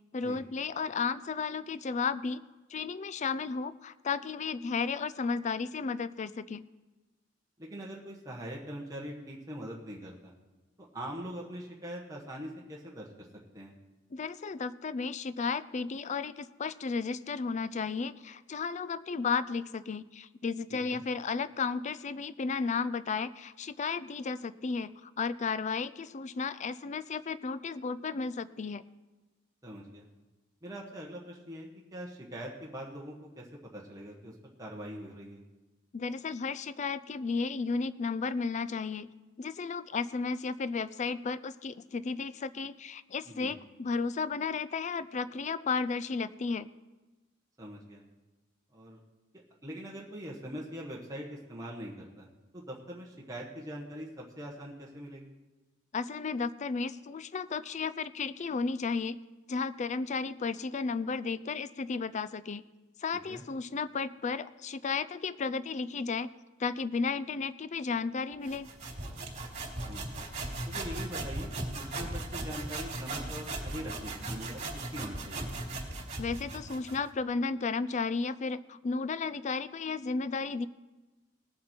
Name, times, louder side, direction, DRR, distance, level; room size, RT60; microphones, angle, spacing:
voice 1, 0.1-2.4 2.7-6.7 14.1-28.8 35.9-39.1 39.4-46.7 55.9-59.2 59.5-62.6 63.0-66.3 66.6-68.7 76.2-80.7, left 4 dB, 35° left, 15 dB, 0.4 m, -33 dB
voice 2, 7.6-10.3 10.8-13.3 13.5-13.7 20.7-21.0 29.6-30.0 30.6-33.4 33.7-35.4 43.3-43.5 47.6-48.0 48.7-49.0 49.6-52.3 52.5-55.3 63.1-63.4 69.9-70.3 70.6-75.5, equal, 20° right, -2 dB, 1.3 m, -43 dB
Hand saw, 68.4-77.1, right 2 dB, 35° right, 3.1 m, -38 dB
19.5 x 7.5 x 4.4 m, 1.2 s
head